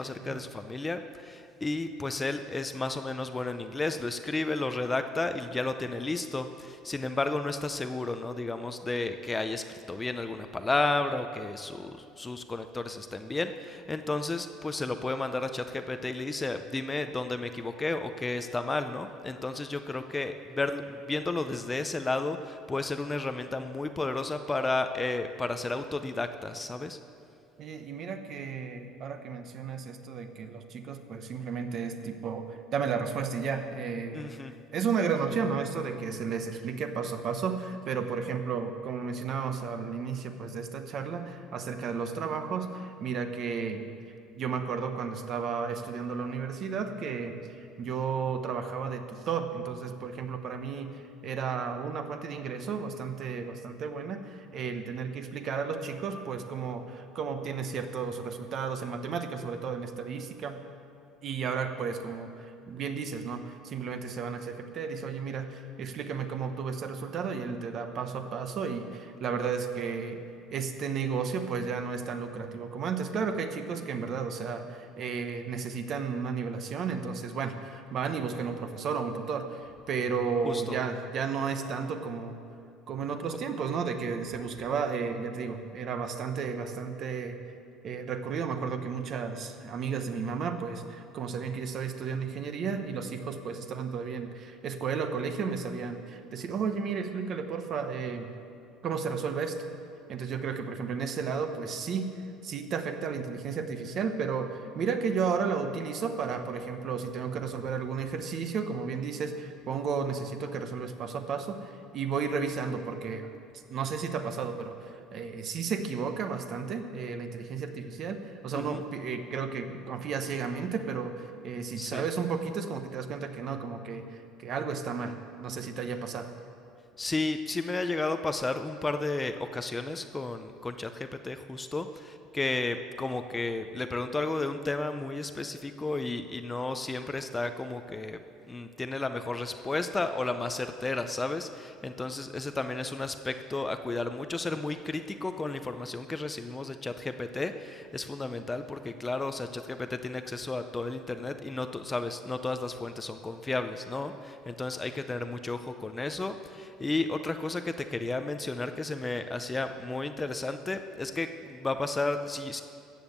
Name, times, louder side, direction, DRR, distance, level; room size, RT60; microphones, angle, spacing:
voice 1, 0.0-27.0 34.1-34.5 80.4-80.8 118.5-118.8 121.8-122.0 127.0-138.2 138.5-162.6, left 3 dB, 15° left, 8 dB, 0.5 m, -33 dB
voice 2, 27.6-34.2 34.7-43.9 44.3-47.4 47.8-60.6 61.2-70.2 70.5-82.4 82.9-87.4 87.8-98.3 98.8-99.6 100.1-102.1 102.4-113.3 113.7-125.1 125.4-126.3, right 5 dB, 40° right, 8 dB, 1.0 m, -33 dB
14.0 x 7.3 x 8.1 m, 2.5 s
cardioid pair, 140°, 0 cm